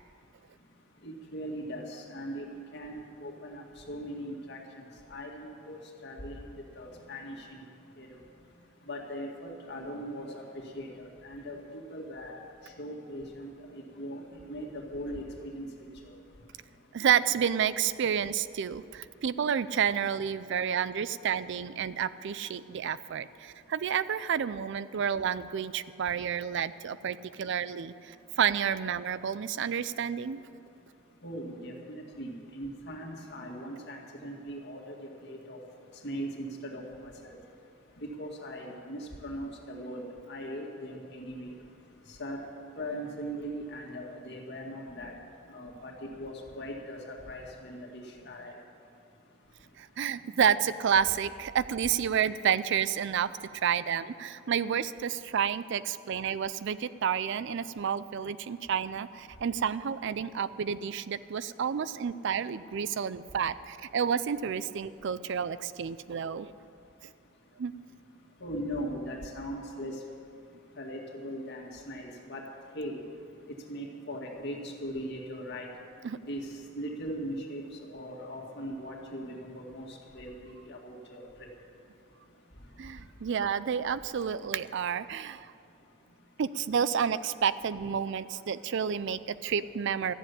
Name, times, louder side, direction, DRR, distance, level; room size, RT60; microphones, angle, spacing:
voice 1, 1.0-2.5 2.7-4.6 5.1-6.3 6.8-7.5 8.0-8.1 8.9-10.3 10.6-12.3 12.8-14.2 14.5-15.7 16.0-16.1 31.2-32.3 32.6-34.9 35.2-35.6 36.0-37.4 38.0-40.0 40.3-41.5 42.2-42.4 42.8-45.1 45.5-48.5 50.2-50.3 68.4-69.9 70.8-72.4 72.8-73.0 73.7-75.7 76.3-76.5 76.8-77.6 77.9-81.3, equal, 55° left, 0 dB, 2.1 m, -39 dB
voice 2, 16.9-30.4 49.8-66.5 67.0-67.1 67.6-67.7 76.0-76.2 82.8-85.5 86.4-90.1, right 8 dB, 60° right, 15 dB, 0.4 m, -30 dB
13.5 x 7.6 x 9.8 m, 2.5 s
head